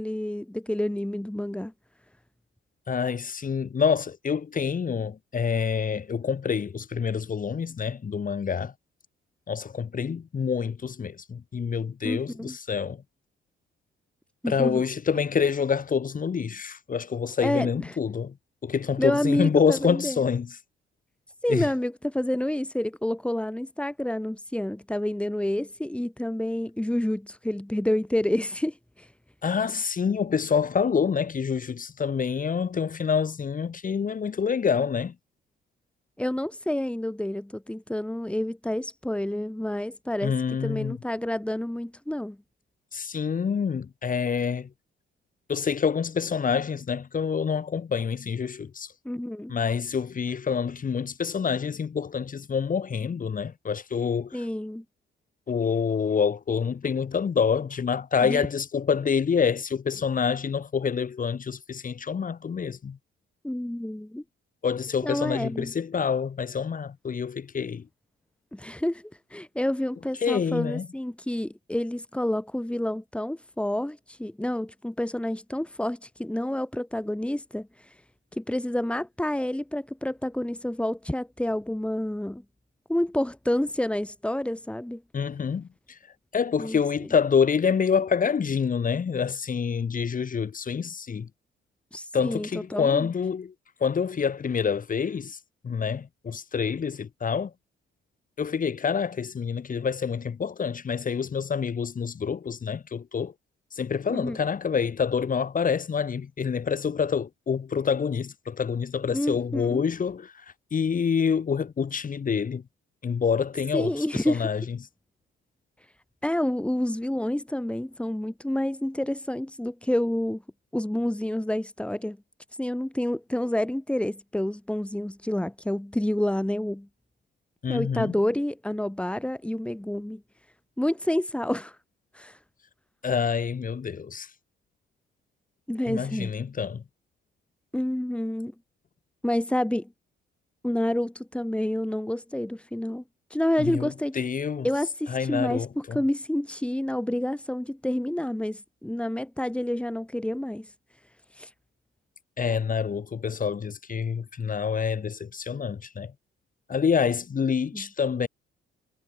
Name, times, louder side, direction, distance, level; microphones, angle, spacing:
voice 1, 0.0-1.7 12.0-12.6 14.4-14.8 17.4-18.0 19.0-20.2 21.4-29.1 36.2-42.4 49.0-49.6 54.3-54.8 58.2-58.4 63.4-64.2 65.0-65.7 68.5-77.9 78.3-82.4 82.9-85.0 86.6-87.1 91.9-93.1 104.1-104.4 109.1-109.9 113.7-114.5 116.2-120.4 120.7-122.2 122.6-126.9 127.7-130.2 130.8-131.8 132.1-132.4 135.7-136.3 137.7-138.5 139.2-139.9 140.6-143.0 143.3-144.2 144.6-150.7 151.3-151.5 157.7-157.8, left 1 dB, 5° left, 7.4 m, -29 dB
voice 2, 2.9-8.7 9.5-13.0 14.5-18.3 18.6-20.6 21.5-21.7 29.4-35.1 40.2-41.0 42.9-44.7 45.5-48.9 49.5-54.4 55.5-63.0 64.6-67.8 70.2-70.9 85.1-86.0 86.3-91.3 92.1-93.5 93.8-95.4 95.6-97.5 98.4-103.3 103.7-110.4 110.7-112.6 113.0-114.8 127.6-128.1 133.0-134.3 135.9-136.8 143.6-144.7 145.1-146.0 152.4-156.1 156.7-158.3, left 6 dB, 45° left, 3.1 m, -27 dB
cardioid pair, 90°, 20 cm